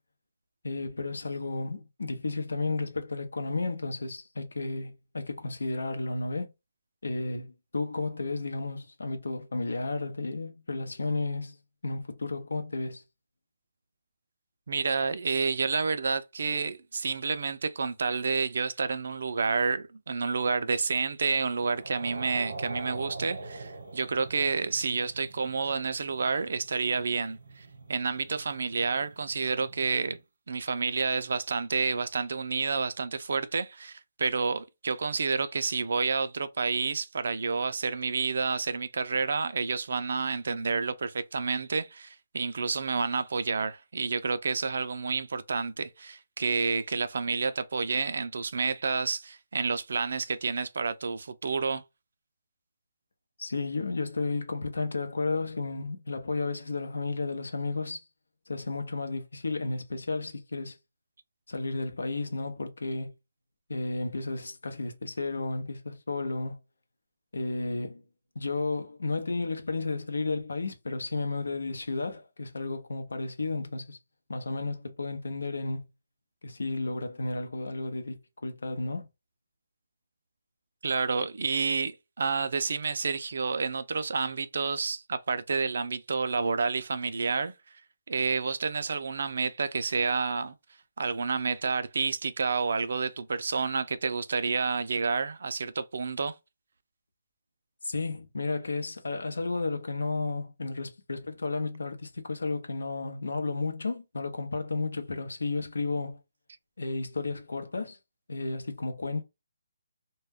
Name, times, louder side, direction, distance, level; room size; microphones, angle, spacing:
voice 1, 0.6-6.5 7.0-11.6 11.8-13.0 53.4-58.0 58.5-60.8 61.5-63.1 63.7-66.6 67.3-68.0 68.4-74.0 74.3-75.9 76.4-79.1 97.8-106.2 106.8-108.0 108.3-109.2, left 3 dB, 90° left, 0.7 m, -33 dB
voice 2, 14.7-30.2 30.5-51.8 80.8-87.5 88.1-90.5 91.0-96.3, right 4 dB, 60° right, 0.4 m, -29 dB
sound 1, 21.5-30.2, right 3 dB, 80° right, 0.8 m, -43 dB
2.2 x 2.2 x 3.3 m
hypercardioid pair, 165°, 0 cm